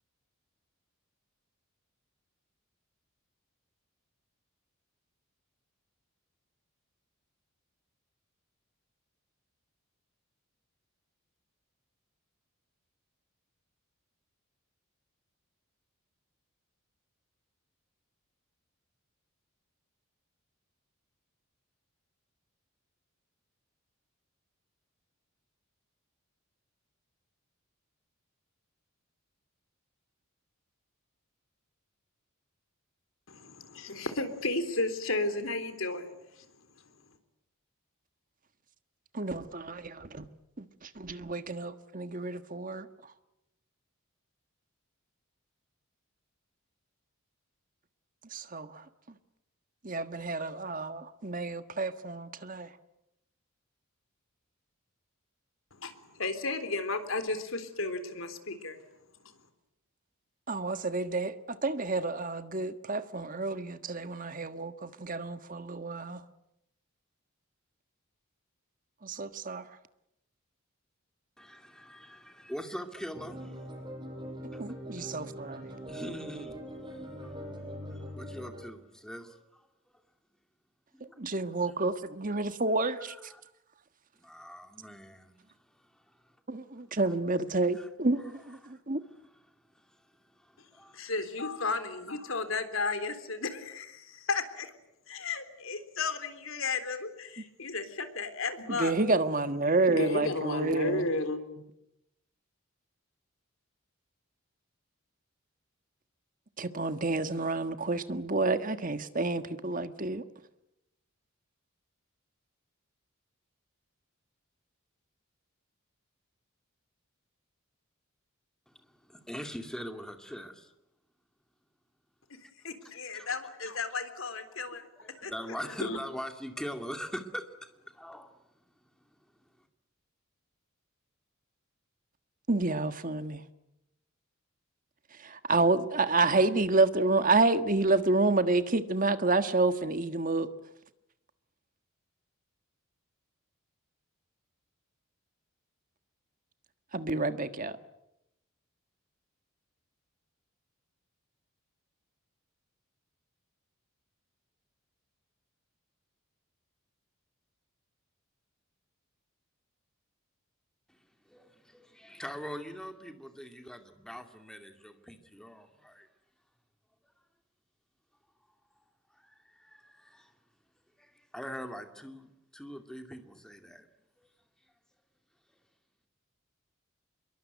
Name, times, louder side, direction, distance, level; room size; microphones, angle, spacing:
voice 1, 33.3-36.1 36.3-36.5 55.7-58.8 90.9-94.7 95.1-98.9 99.9-101.4 122.6-126.0, left 3 dB, 70° left, 3.6 m, -34 dB
voice 2, 39.1-40.3 40.6-42.9 48.3-48.8 49.8-52.7 60.5-66.2 69.0-69.7 74.6-75.7 81.2-83.3 86.5-89.0 98.7-101.1 106.6-110.2 132.5-133.4 135.2-140.5 146.9-147.8, right 3 dB, 40° right, 1.5 m, -29 dB
voice 3, 71.4-73.6 74.5-74.6 75.0-75.1 75.9-76.6 76.9-77.4 77.9-79.6 80.9-81.2 83.0-83.4 84.2-85.3 86.2-86.3 87.0-87.1 87.7-87.9 88.2-88.8 89.1-89.8 90.4-91.0 91.4-91.5 119.0-120.7 122.6-123.4 125.0-128.4 161.3-166.1 169.1-170.3 171.0-173.9, equal, 5° left, 2.4 m, -43 dB
sound 1, 73.1-78.6, equal, 20° right, 6.9 m, -42 dB
26.5 x 23.0 x 9.4 m
head